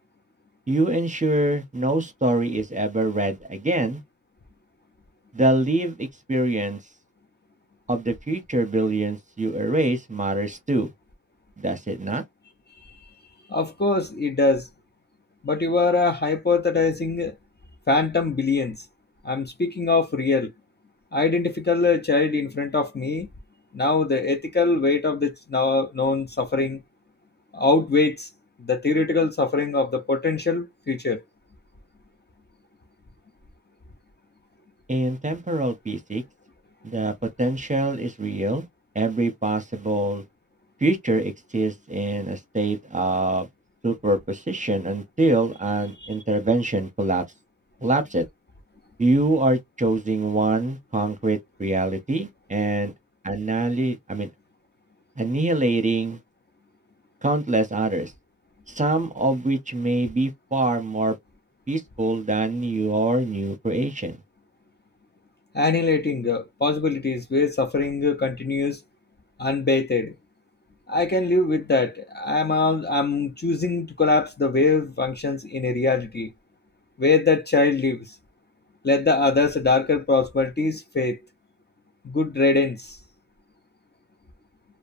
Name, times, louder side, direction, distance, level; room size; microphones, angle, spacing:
voice 1, 0.7-4.0 5.3-6.8 7.9-10.9 11.6-12.2 34.9-36.2 36.8-38.6 38.9-40.2 40.8-43.5 43.8-47.2 47.8-48.2 49.0-52.9 53.2-54.3 55.2-56.2 57.2-58.1 58.7-61.2 61.7-64.2, right 2 dB, 20° right, 0.7 m, -24 dB
voice 2, 13.5-14.7 15.4-17.3 17.9-18.8 19.2-20.5 21.1-23.3 23.7-26.8 27.5-28.3 28.6-31.2 65.5-68.8 69.4-70.1 70.9-76.3 77.0-78.1 78.8-81.2 82.0-83.0, left 3 dB, 30° left, 0.5 m, -22 dB
2.7 x 2.0 x 2.5 m
wide cardioid pair, 70°, 35 cm